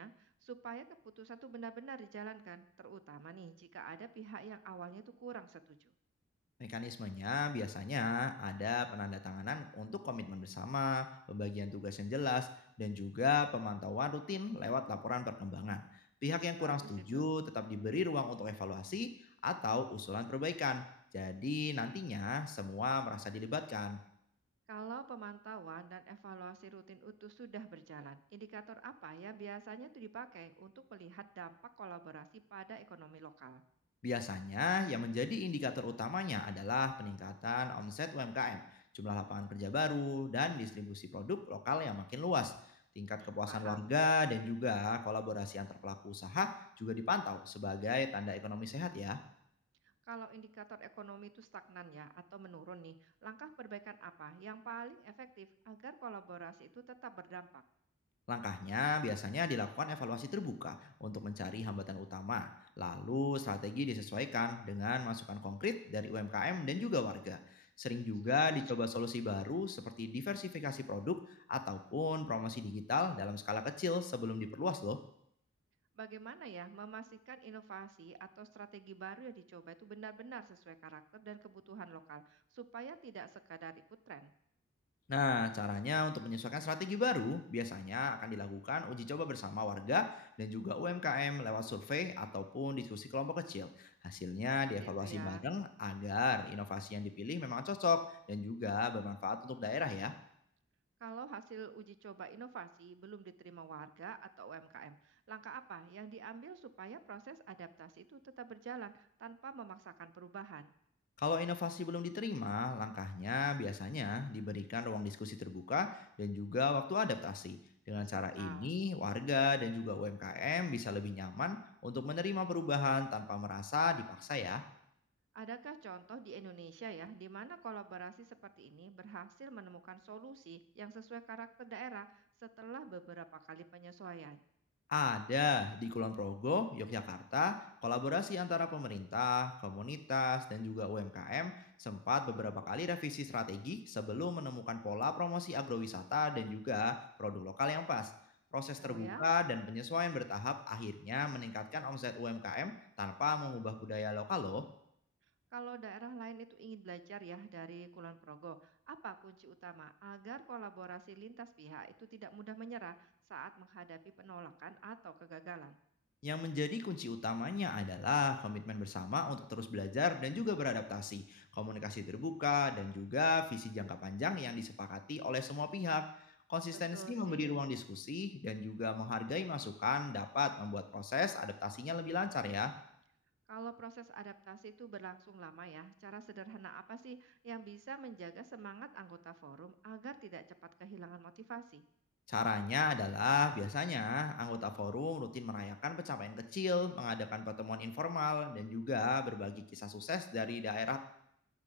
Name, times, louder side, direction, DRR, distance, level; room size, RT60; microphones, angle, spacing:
voice 1, 0.0-5.9 16.6-17.3 24.7-33.6 43.2-43.9 50.1-57.6 68.3-68.9 76.0-83.7 84.1-84.3 94.8-95.5 101.0-110.7 117.9-118.8 125.3-134.4 148.8-149.3 155.5-165.8 176.9-177.6 183.5-190.4 190.8-191.8, right 6 dB, 65° right, 13 dB, 0.3 m, -48 dB
voice 2, 6.6-12.5 12.8-15.8 16.2-19.1 19.4-20.8 21.1-24.0 34.0-38.6 38.9-42.5 43.0-46.5 46.8-49.2 58.3-62.5 62.8-71.2 71.5-75.0 85.1-100.1 111.2-117.6 117.9-124.6 134.9-141.5 141.8-148.1 148.5-152.7 153.0-154.6 166.2-176.1 176.5-182.7 192.3-201.0, left 4 dB, 45° left, 10 dB, 0.4 m, -36 dB
5.7 x 4.9 x 5.3 m, 0.71 s
head